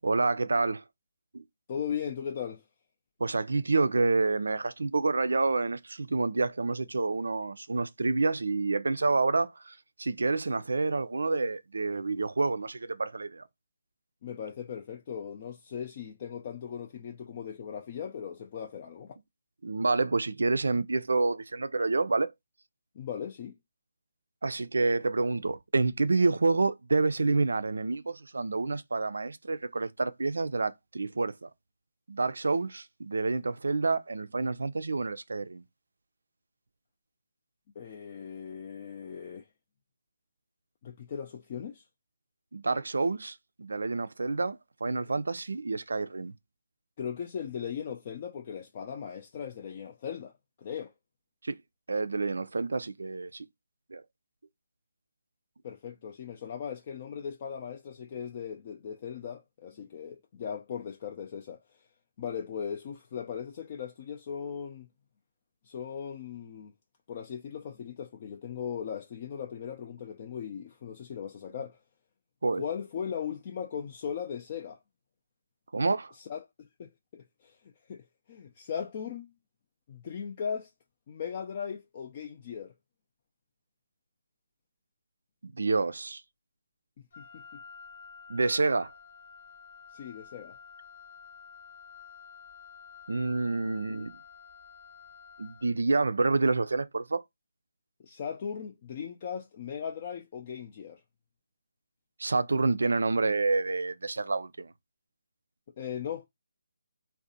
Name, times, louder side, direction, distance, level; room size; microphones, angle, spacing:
voice 1, 0.0-0.8 1.3-1.4 3.2-13.4 19.6-22.3 24.4-31.5 32.1-35.6 42.5-46.3 51.4-51.5 51.9-53.4 53.9-54.0 72.4-72.6 75.7-76.1 85.4-86.2 88.3-88.9 93.1-94.2 95.4-97.2 102.2-104.7, right 3 dB, 75° right, 0.3 m, -28 dB
voice 2, 1.7-2.6 14.2-19.2 23.0-23.6 37.8-39.5 40.8-41.8 47.0-50.3 50.6-50.9 55.6-61.6 62.2-64.9 65.6-66.7 67.1-71.8 72.5-74.8 76.2-76.5 76.8-77.5 77.9-79.3 79.9-80.7 81.1-82.7 87.2-87.6 89.9-90.6 98.0-101.0 105.8-106.3, left 7 dB, 35° left, 0.4 m, -38 dB
Wind instrument woodwind instrument, 87.1-95.8, left 7 dB, 50° left, 0.8 m, -50 dB
2.5 x 2.1 x 2.6 m
figure-of-eight pair, 155°, 0 cm